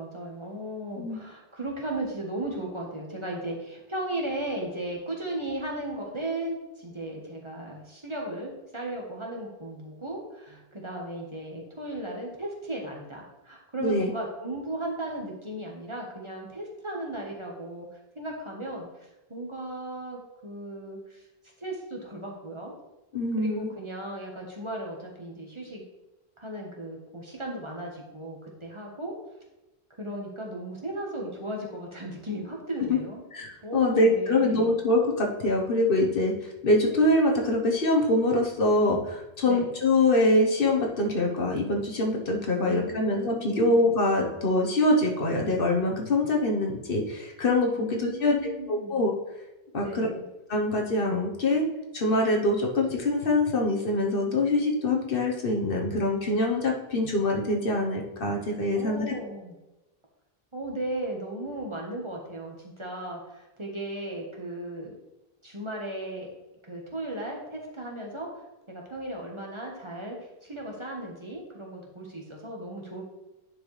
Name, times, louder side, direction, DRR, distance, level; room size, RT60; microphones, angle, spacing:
voice 1, 0.0-17.9 18.1-21.2 21.6-22.7 23.4-25.8 26.4-29.1 30.0-33.2 33.6-34.7 39.5-39.7 42.6-43.9 47.7-49.0 49.8-50.2 58.7-59.5 60.5-65.0 65.4-66.3 66.6-68.3 68.7-73.1, right 1 dB, 30° right, -1 dB, 1.3 m, -36 dB
voice 2, 13.8-14.1 23.1-23.7 32.9-33.0 33.3-49.1 49.7-50.1 50.5-51.6 51.9-59.1, left 2 dB, 60° left, 0 dB, 1.2 m, -24 dB
10.0 x 4.6 x 3.2 m, 1.0 s
omnidirectional pair, 1.0 m